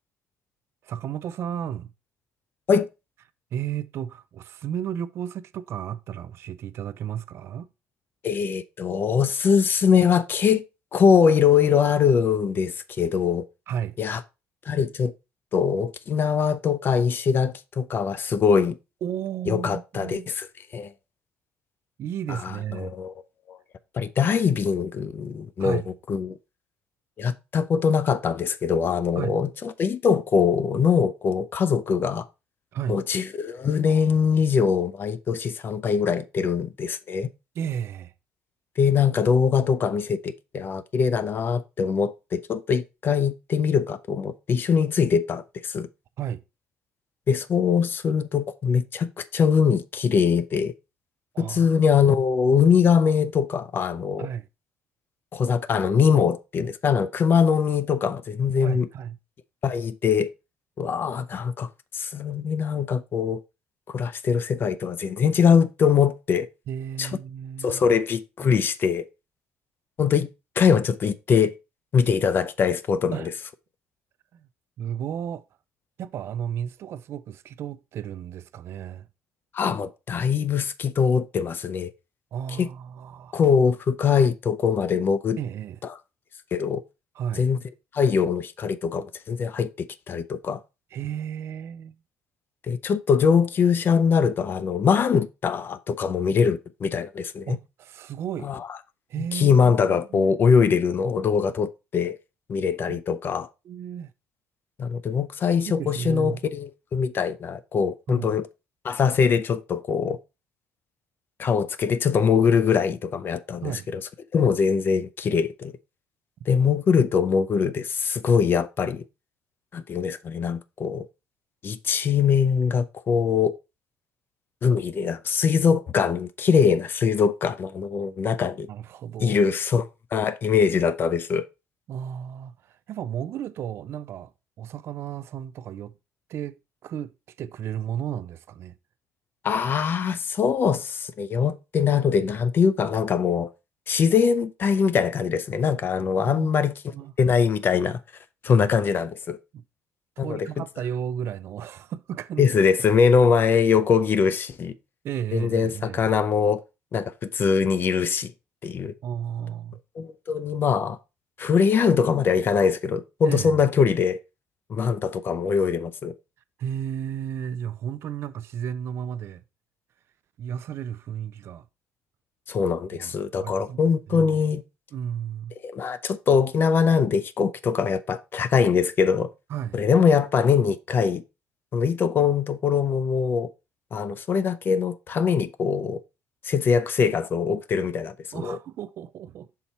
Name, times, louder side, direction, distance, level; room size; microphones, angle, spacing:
voice 1, 0.8-1.9 3.5-7.7 13.7-14.0 19.0-20.3 22.0-22.9 25.6-25.9 29.2-29.4 32.7-33.0 37.5-38.1 46.2-46.4 51.3-51.8 54.2-54.5 58.6-59.2 66.7-68.0 73.1-73.3 74.3-74.5 74.8-75.4 76.0-79.1 82.3-83.4 85.4-85.8 87.2-87.5 90.9-92.0 97.5-98.5 99.1-100.3 102.9-103.0 103.6-104.1 105.8-106.4 108.1-108.3 113.6-113.9 128.7-129.4 131.9-134.3 134.6-135.9 136.3-137.1 137.4-138.7 146.2-146.5 146.9-147.1 149.5-149.6 150.2-152.5 155.0-156.0 159.0-159.8 163.2-163.6 166.6-169.4 170.4-171.7 172.9-173.1 173.4-174.4 174.9-175.5 179.5-179.8 188.3-189.5, right 9 dB, 60° right, 0.4 m, -33 dB
voice 2, 8.2-10.6 10.9-13.5 14.0-14.2 14.7-15.1 15.5-18.8 19.5-20.5 20.7-20.9 22.3-23.1 23.5-23.6 23.9-25.8 26.1-26.4 27.2-32.3 32.9-37.3 38.8-45.9 47.3-50.7 51.4-54.3 55.3-58.9 59.6-60.3 60.8-61.7 61.9-63.4 63.9-66.5 67.0-67.1 67.6-69.0 70.0-70.3 70.6-71.5 71.9-73.3 79.5-81.9 82.6-82.7 83.3-85.4 86.5-86.8 87.4-87.6 87.9-90.6 92.7-97.6 98.4-98.6 99.3-102.2 102.5-103.5 104.8-108.5 108.8-110.2 111.4-114.0 114.3-115.7 116.5-119.0 119.7-121.1 121.6-123.5 124.6-128.7 129.2-129.9 130.1-131.5 139.4-143.5 143.9-146.7 147.2-148.0 148.4-149.4 150.2-150.6 152.4-154.7 155.3-156.6 156.9-158.3 158.6-158.9 160.0-161.0 161.4-164.2 164.7-166.1 172.5-174.6 175.6-179.3 179.7-181.2 181.7-183.5 183.9-186.0 186.4-188.6, left 6 dB, 45° left, 0.6 m, -22 dB
5.7 x 4.1 x 4.2 m
supercardioid pair, 75°, 5 cm